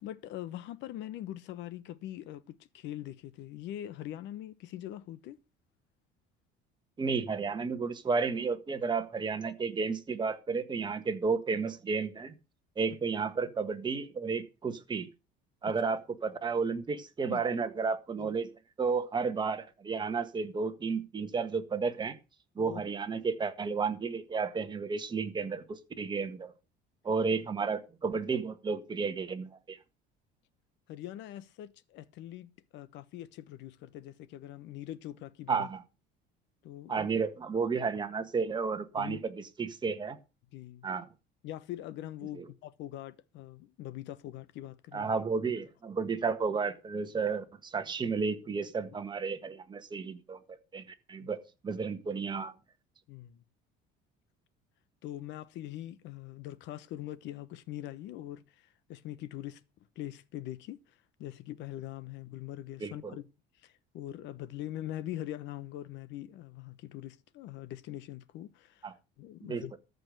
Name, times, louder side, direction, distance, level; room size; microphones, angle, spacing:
voice 1, 0.0-5.4 17.3-17.4 18.2-18.3 22.6-22.8 30.9-35.7 36.6-37.1 39.0-39.2 40.5-40.9 41.4-45.1 45.6-45.7 51.2-51.3 53.1-53.4 55.0-59.6 60.0-60.8 61.2-63.2 63.6-68.9 69.2-69.7, left 13 dB, 65° left, 1.1 m, -42 dB
voice 2, 7.0-12.3 12.7-15.1 15.6-18.5 18.8-22.2 22.5-26.5 27.0-29.8 35.5-35.8 36.9-40.2 40.8-41.1 42.3-42.5 44.9-52.5 62.8-63.2 68.8-68.9 69.4-69.8, right 5 dB, 20° right, 1.6 m, -32 dB
14.0 x 5.3 x 7.8 m
cardioid pair, 140°, 20 cm